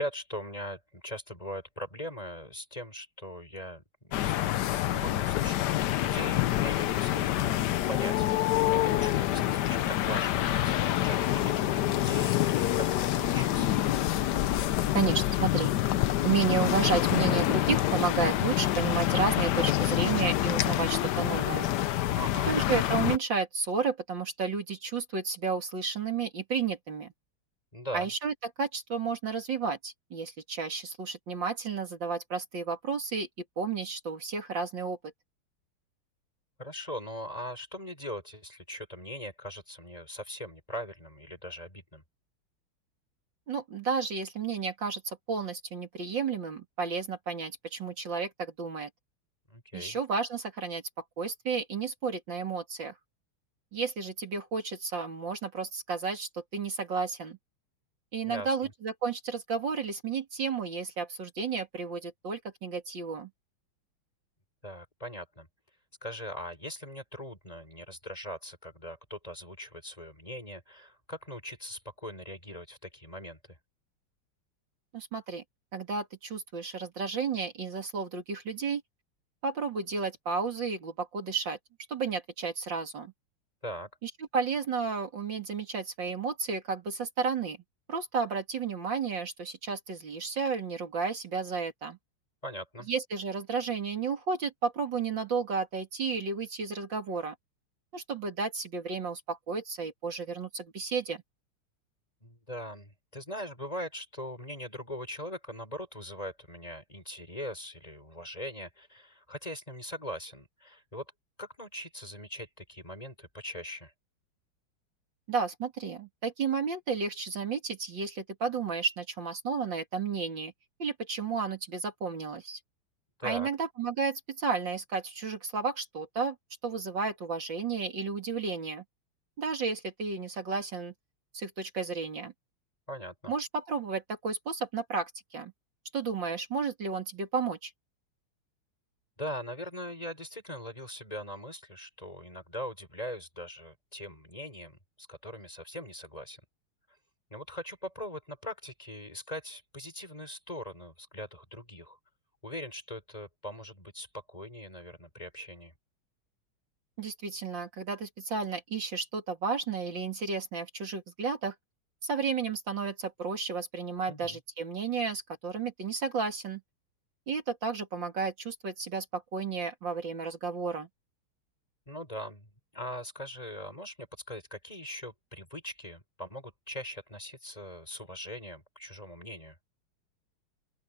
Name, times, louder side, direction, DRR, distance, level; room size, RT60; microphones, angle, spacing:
voice 1, 0.0-13.7 22.1-22.5 27.7-28.1 36.6-42.0 49.5-50.0 58.2-58.7 64.6-65.5 66.0-73.6 83.6-83.9 92.4-92.9 102.2-111.1 111.4-113.9 123.2-123.5 132.9-133.3 139.2-146.4 147.3-152.0 152.4-155.7 164.1-164.4 171.9-179.6, equal, 15° left, 6.1 m, -41 dB
sound 1, 4.1-23.2, left 14 dB, 70° left, 1.1 m, -27 dB
voice 2, 14.9-15.7 16.2-21.7 22.5-27.1 27.9-33.3 33.6-35.0 43.5-48.9 49.7-50.8 51.2-52.9 53.7-57.4 58.1-63.3 74.9-75.4 75.7-78.8 79.4-81.6 81.9-83.1 84.0-87.6 87.9-92.0 92.9-97.3 97.9-101.2 115.3-120.5 120.8-122.6 123.2-126.4 126.6-128.8 129.4-130.9 131.3-132.3 133.3-135.5 135.9-137.7 157.0-161.5 162.0-166.6 167.3-170.9, right 5 dB, 60° right, 3.0 m, -32 dB
open air
omnidirectional pair, 2.3 m